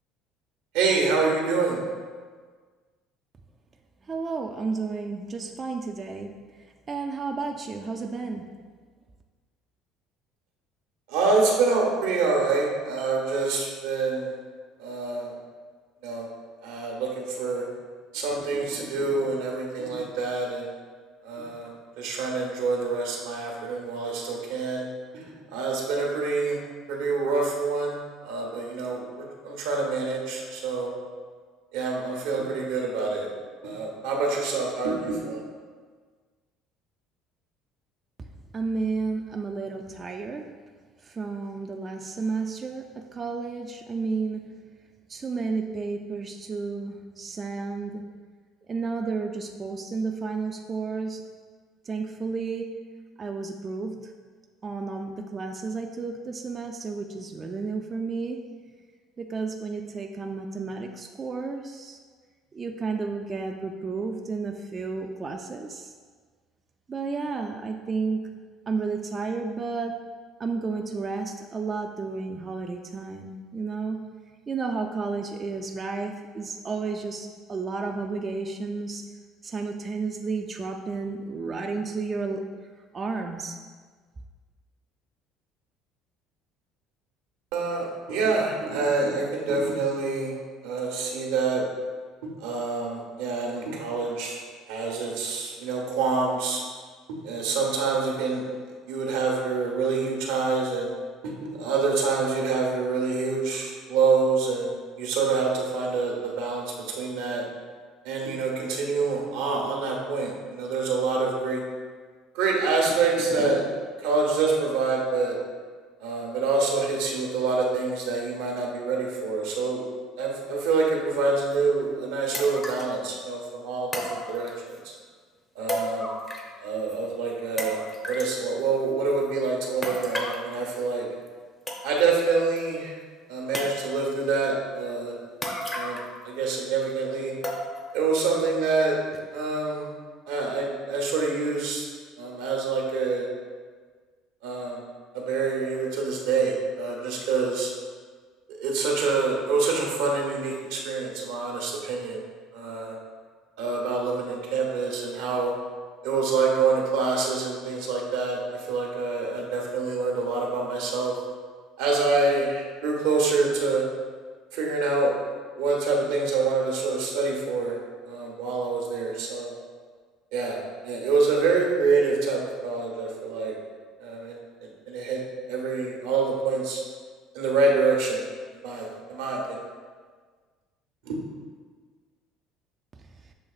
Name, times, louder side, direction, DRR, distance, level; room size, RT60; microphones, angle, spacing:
voice 1, 0.7-1.8 11.1-14.3 14.8-15.3 16.0-16.3 16.6-17.7 18.1-20.7 21.2-21.7 22.0-24.9 25.1-25.2 25.5-26.6 26.9-30.9 31.7-33.3 33.6-35.4 87.5-90.3 90.6-91.6 92.4-94.4 94.7-96.6 97.2-98.5 98.9-100.9 101.2-106.6 107.0-107.4 108.0-111.6 112.3-113.6 114.0-115.4 116.0-119.8 120.2-124.7 125.6-126.1 126.6-131.0 131.8-133.0 133.3-135.2 135.7-136.0 136.2-137.3 137.9-139.0 139.3-139.9 140.3-141.8 142.2-143.3 144.4-144.8 145.1-147.7 148.6-152.2 152.5-153.0 153.6-155.5 156.0-161.2 161.8-163.8 164.5-165.1 165.6-167.8 168.0-169.5 170.3-170.6 170.8-173.5 174.0-174.4 174.9-175.2 175.5-176.8 177.3-178.2 178.5-179.6 181.0-181.1, right 4 dB, 85° right, -1 dB, 0.9 m, -26 dB
voice 2, 4.0-6.3 6.9-8.5 38.2-40.5 41.0-44.4 45.1-48.0 48.7-51.2 51.9-52.7 53.2-54.1 54.6-58.4 59.2-62.0 62.5-65.9 66.9-68.2 68.7-70.0 70.4-74.0 74.5-79.1 79.4-82.4 82.9-83.6, right 4 dB, 30° right, 2 dB, 0.3 m, -32 dB
sound 1, 121.5-121.6 122.3-122.9 123.9-124.8 125.7-126.6 126.9-127.0 127.6-128.4 129.8-130.5 131.3-131.4 131.7-132.2 132.6-132.7 133.5-134.1 135.4-136.2 136.5-136.6 137.4-138.0 138.4-138.5 139.1-139.2, equal, 20° left, 0.7 m, -33 dB
7.0 x 2.9 x 2.4 m, 1.5 s
supercardioid pair, 100°, 0 cm